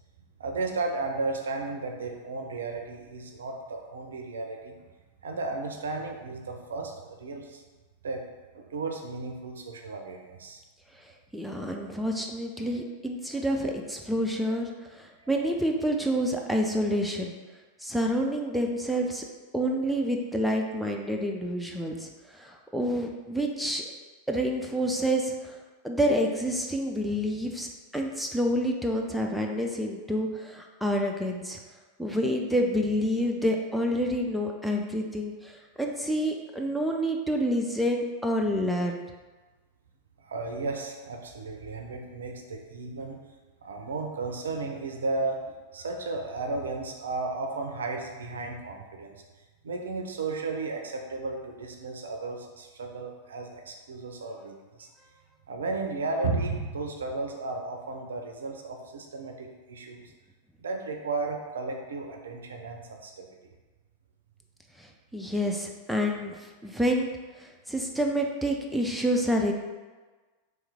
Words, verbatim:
Uh, they start understanding that their own reality is not the only reality, and the understanding is the first real step towards meaningful social awareness. Yeah, unfortunately, instead of exposure, many people choose isolation, surrounding themselves only with like minded individuals, oh, which reinforces their existing beliefs and slowly turns awareness into arrogance, where they believe they already know everything and see no need to listen or learn. Uh, yes, absolutely. And what makes the even uh, more concerning is that such a arrogance uh, often hides behind confidence, making it socially acceptable to dismiss others' struggle as excuses or weakness. Uh, when in reality, those struggles are often the results of systematic issues that require collective attention and sensitivity. Yes, and when systematic issues are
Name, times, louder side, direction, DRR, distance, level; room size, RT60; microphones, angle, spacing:
voice 1, 0.4-4.7 5.2-7.6 8.0-8.2 8.5-10.6 12.6-12.7 13.3-13.6 15.2-15.3 40.2-43.2 43.6-49.2 49.6-54.9 55.5-60.0 60.6-63.3, right 3 dB, 65° right, 3 dB, 0.5 m, -34 dB
voice 2, 11.3-17.3 17.8-19.2 19.5-23.8 24.3-25.6 25.8-31.6 32.0-38.9 64.8-69.5, equal, ahead, 1 dB, 0.4 m, -28 dB
3.2 x 3.1 x 3.5 m, 1.3 s
figure-of-eight pair, 90°, 0 cm